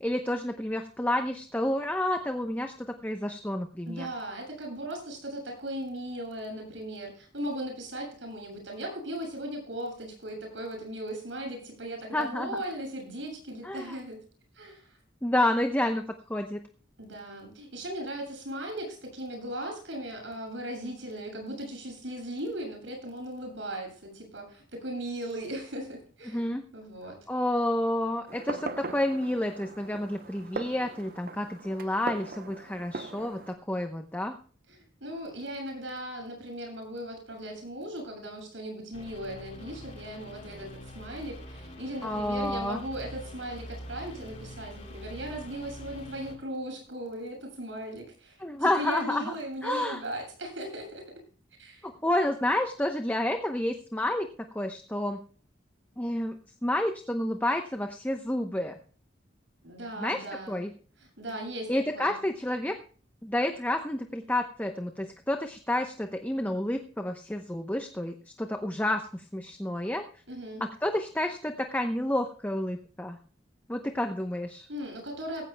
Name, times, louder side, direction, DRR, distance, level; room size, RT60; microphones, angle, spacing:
voice 1, 0.0-4.1 12.1-12.5 13.6-14.0 15.2-16.0 16.3-16.6 26.3-26.6 27.3-34.4 42.0-42.8 48.4-49.3 49.6-50.0 51.8-54.3 54.5-55.2 56.0-56.4 56.6-58.8 60.0-60.7 61.7-62.7 63.2-70.1 70.8-73.2 73.7-74.6, left 1 dB, 10° left, 5 dB, 0.8 m, -30 dB
voice 2, 3.9-14.2 14.5-15.0 17.0-27.2 34.7-51.1 51.6-51.9 59.6-60.7 61.0-62.2 70.3-70.6 74.7-75.4, right 1 dB, 90° right, 2 dB, 7.3 m, -38 dB
Fireworks, 28.3-33.5, right 3 dB, 50° right, 0.8 m, -40 dB
sound 1, 38.9-46.4, equal, 35° left, 2.9 m, -45 dB
17.0 x 16.0 x 2.2 m, 0.42 s
head